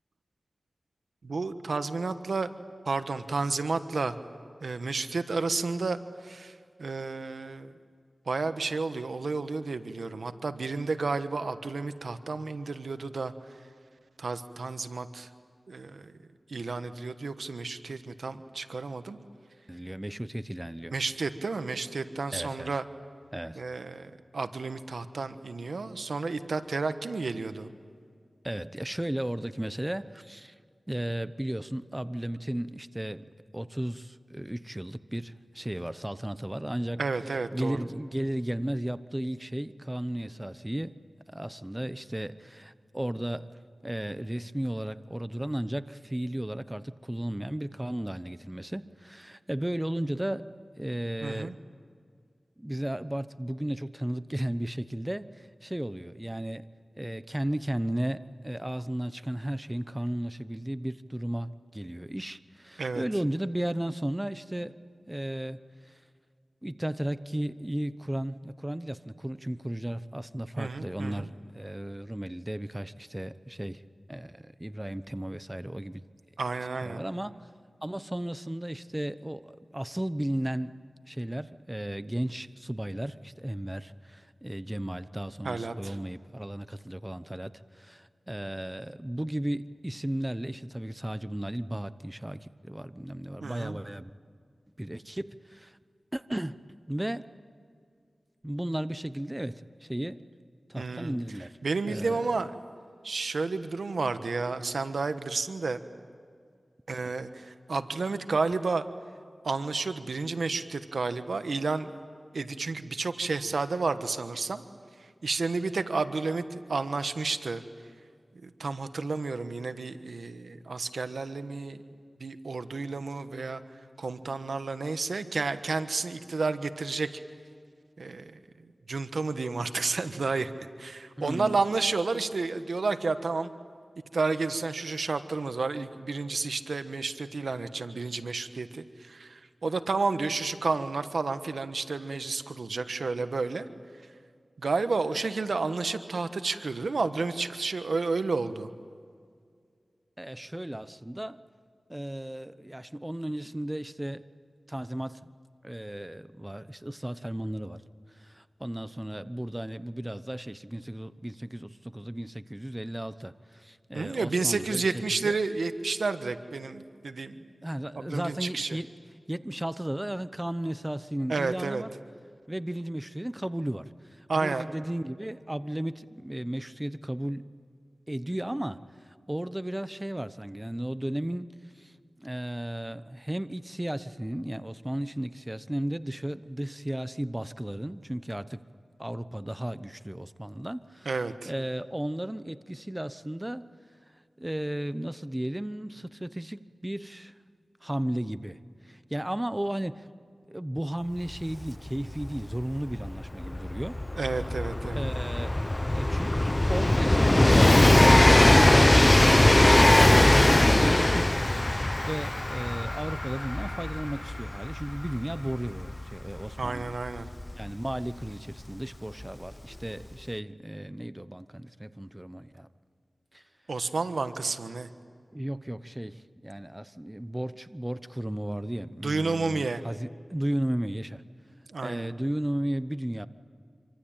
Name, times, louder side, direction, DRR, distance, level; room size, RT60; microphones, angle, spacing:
voice 1, 1.2-2.5 2.8-4.2 4.6-6.5 6.8-7.7 8.3-13.3 14.2-15.3 15.7-16.1 16.5-19.2 20.9-22.8 23.5-27.7 37.0-37.8 51.2-51.5 62.8-63.0 70.6-71.3 76.4-77.0 85.4-85.9 93.4-93.8 100.7-101.2 101.6-102.5 103.0-105.8 106.9-108.8 109.4-111.9 112.3-114.6 115.2-117.6 118.4-121.8 122.2-123.6 124.0-127.1 128.0-128.4 128.9-133.5 134.1-143.7 144.6-148.7 163.9-167.3 168.1-168.8 171.3-171.8 174.3-174.7 191.0-191.5 204.1-205.0 216.6-217.3 223.7-224.9 229.0-229.8 231.7-232.1, right 4 dB, 90° right, 10 dB, 1.3 m, -31 dB
voice 2, 19.7-21.0 22.3-22.7 23.3-23.6 28.4-30.5 30.9-33.3 33.5-37.0 37.5-41.0 41.3-43.5 43.8-50.5 50.8-51.5 52.6-56.6 57.0-64.8 65.1-66.0 66.6-73.8 74.1-76.0 76.8-77.4 77.8-80.7 81.1-94.1 94.8-95.8 96.1-96.6 96.9-97.3 98.4-100.3 100.7-101.6 101.9-102.4 107.0-107.1 131.2-131.6 150.2-151.4 151.9-154.3 154.7-155.3 155.6-157.8 158.1-165.3 167.6-168.9 169.3-171.9 172.5-177.5 178.1-188.6 189.0-193.7 194.4-197.3 197.8-200.1 200.5-204.0 204.9-205.6 205.9-211.3 212.0-217.0 217.6-222.7 223.3-223.4 225.3-231.2 231.8-233.3, right 1 dB, 15° right, 13 dB, 1.0 m, -34 dB
Train, 201.3-201.4 201.6-218.2 219.2-219.3, left 1 dB, 30° left, 0.8 m, -21 dB
26.5 x 25.0 x 8.9 m, 2.1 s
cardioid pair, 45°, 0 cm